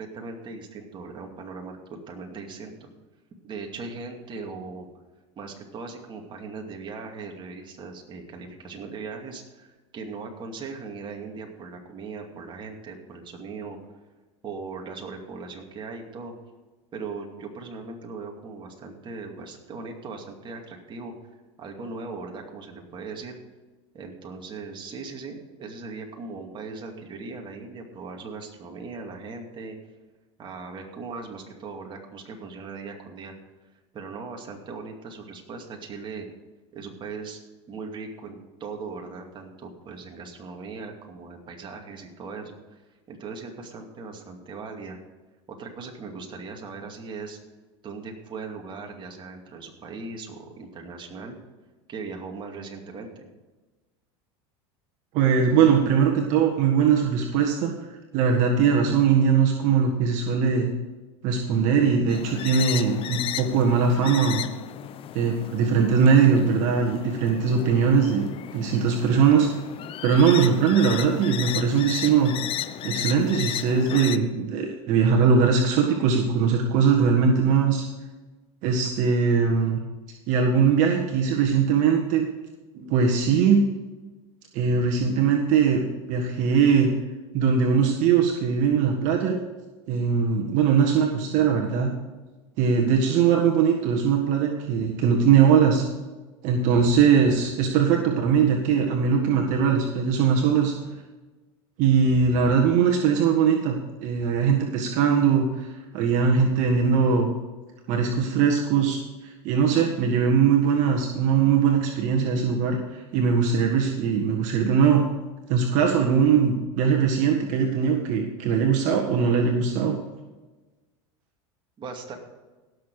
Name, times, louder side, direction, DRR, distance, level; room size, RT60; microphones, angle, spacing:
voice 1, 0.0-1.8 2.1-2.9 3.4-4.9 5.4-13.8 14.4-16.3 16.9-23.4 23.9-29.8 30.4-33.3 33.9-36.3 36.7-37.4 37.7-42.8 43.1-45.0 45.5-47.4 47.8-51.4 51.9-53.3 121.8-122.2, right 4 dB, 30° right, 2 dB, 2.4 m, -39 dB
voice 2, 55.1-57.7 58.1-60.7 61.2-64.4 65.1-68.3 68.5-69.5 70.0-72.3 72.8-77.9 78.6-79.8 80.3-82.3 82.7-83.6 84.5-85.8 86.1-86.9 87.3-89.3 89.9-91.9 92.6-96.1 96.4-100.9 101.8-107.3 107.9-115.0 115.5-120.0, right 6 dB, 55° right, 1 dB, 1.6 m, -21 dB
sound 1, 62.1-74.2, left 11 dB, 40° left, 0.7 m, -34 dB
17.0 x 6.8 x 4.9 m, 1.2 s
supercardioid pair, 110°, 15 cm